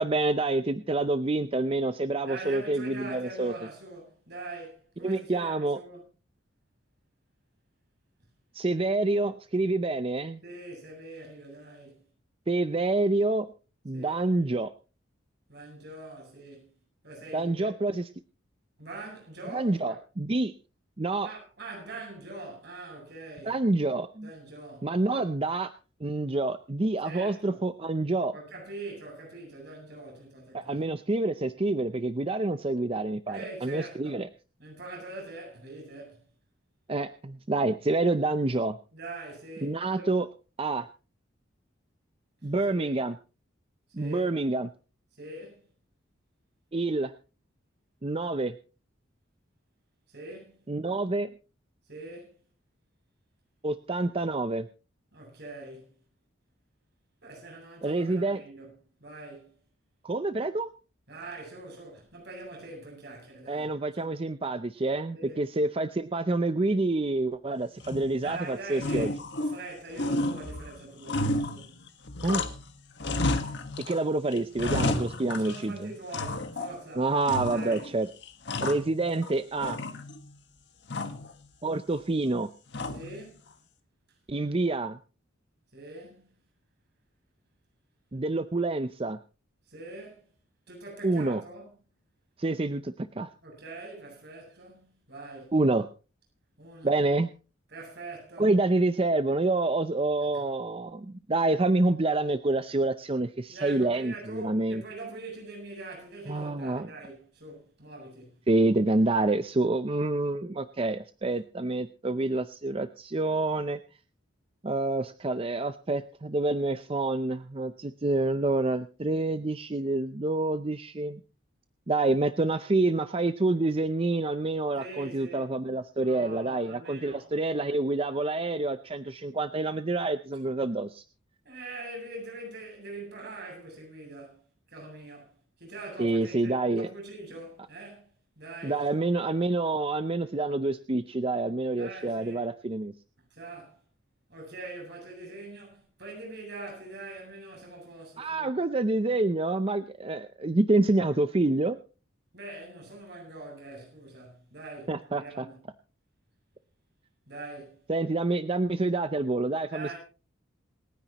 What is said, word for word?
Va bene, dai, ti- te la do vinta almeno, sei bravo Dai, solo hai te, guidi bene raggionato solo allora, te. su, dai, Io come mi ti chiami? chiamo Su. Severio, scrivi bene, eh? Sì, Severio, dai. Severio Sì. D'Angio. Mangiò, sì. Lo sei... D'Angio però si scrive... Mangiò? D'Angio, D, no, Ah, ah, Dangiò. Ah, ok. D'Angio, Dangiò. ma no D'Angio, D Certo. apostrofo Ho Angio. capito, ho capito, Dangiò, tutto Eh, attaccato. almeno scrivere sai scrivere, perché guidare non sai guidare, mi pare. Eh, Almeno certo. scrivere. Ho imparato da te, vedi te. Eh, dai, Severio D'Angio, Dai, sì. nato a Sì, Birmingham, sì, Birmingham, sì, il nove, sì, nove sì. ottantanove, Ok. Beh, se non ancora residen- meglio. Vai. Come, prego? Dai, su, su. Non perdiamo tempo in chiacchiere, Eh, dai. non facciamo i simpatici, eh? Perché Sì. se fai il simpatico come guidi, guarda, si fa delle risate Dai, pazzesche adesso oggi. ho fretta, io ho un po' di fretta pure, dai, su. Eh? E che lavoro faresti? Vediamo se lo scriviamo Sono nel i fatti cibo. tuoi, forza. Ah, vabbè, Dai. certo. Residente a Portofino, Sì, in via sì, dell'Opulenza sì. Tutto uno. attaccato? Sì, sei tutto attaccato. Ok, perfetto. Vai. uno. Uno. Bene? Poi i Perfetto. dati ti servono. Io ho, ho- Dai, fammi compilare a me quell'assicurazione che Dai, sei compila lento, tu, che poi veramente. dopo io ti do i miei dati del lavoro. Dai, Ah, dai, su, muoviti. sì, devi andare su. Mm, ok, aspetta, metto qui l'assicurazione. Uh, scade, aspetta, dov'è il mio iPhone? Allora, il tredici del dodici. Dai, metto una firma, fai tu il disegnino, almeno Sì, racconti tutta la tua sì. bella storiella. No, Dai, va racconti la bene. storiella che io guidavo l'aereo a centocinquanta chilometri orari e ti sono venuto addosso. Eh, evidentemente devi imparare come si guida, caro mio. Chi te la tua Sì, sì, patente? dai. Dopo Ciccio? Eh? Dai, Dai, su. almeno, almeno, almeno ti danno due spicci, dai, almeno riesci Dai, ad arrivare a sì. fine mese. Ciao. Ok, ho fatto il disegno. Prendimi i dati, dai, almeno siamo a posto, Ah, su. cosa disegno? Ma eh, chi ti ha insegnato tuo figlio? Beh, non sono Van Gogh, eh, scusa. Dai, proviamo. Dai, Senti, dammi, dammi i tuoi dati al volo, dai, fammi dai.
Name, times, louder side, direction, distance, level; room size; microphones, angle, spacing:
voice 1, 0.0-3.5 5.0-5.8 8.5-10.4 12.5-13.5 13.8-14.7 17.3-18.1 19.5-20.5 21.0-21.3 23.5-24.3 24.8-25.7 26.0-28.3 30.5-34.3 36.9-38.8 39.6-40.3 40.6-40.9 42.4-43.2 43.9-44.7 46.7-47.1 48.0-48.5 50.7-51.3 53.6-54.7 57.8-58.4 60.0-60.7 63.5-69.1 72.2-72.4 73.9-75.9 77.0-78.1 78.6-79.8 81.6-82.5 84.3-85.0 88.1-89.2 91.0-91.4 92.4-93.3 95.5-95.9 96.8-97.3 98.4-104.8 106.3-106.9 108.5-113.8 114.6-121.2 121.9-131.0 136.0-136.9 138.6-142.9 148.2-151.8 154.9-155.5 157.9-159.9, right 2 dB, 30° right, 0.6 m, -27 dB
voice 2, 2.2-6.0 10.4-12.0 13.9-14.3 15.5-16.7 17.0-17.7 18.8-20.0 21.2-23.5 24.2-25.3 27.0-27.6 28.3-30.8 33.3-34.2 34.6-36.2 38.9-40.1 42.4-42.9 44.0-44.3 45.2-45.6 50.1-50.6 51.9-52.4 55.1-55.9 57.2-58.7 59.0-59.5 61.1-63.7 64.0-64.1 65.1-65.4 68.2-71.8 75.3-77.0 77.5-77.8 82.9-83.4 85.7-86.3 89.7-90.3 90.7-91.7 93.4-95.5 96.6-96.9 97.7-98.5 103.5-108.4 124.8-125.5 126.0-127.3 131.4-134.4 134.7-135.3 135.6-139.0 141.8-142.4 143.3-143.8 144.3-148.5 152.3-155.6 157.3-157.8 159.7-160.0, right 2 dB, 55° right, 7.7 m, -43 dB
sound 1, 67.8-68.4 68.8-69.7 70.0-72.7 73.0-74.0 74.3-75.7 76.1-76.8 77.3-77.9 78.2-79.3 79.6-80.3 80.9-81.3 82.7-83.2, left 2 dB, 60° left, 1.6 m, -32 dB
27.5 x 10.0 x 3.0 m
head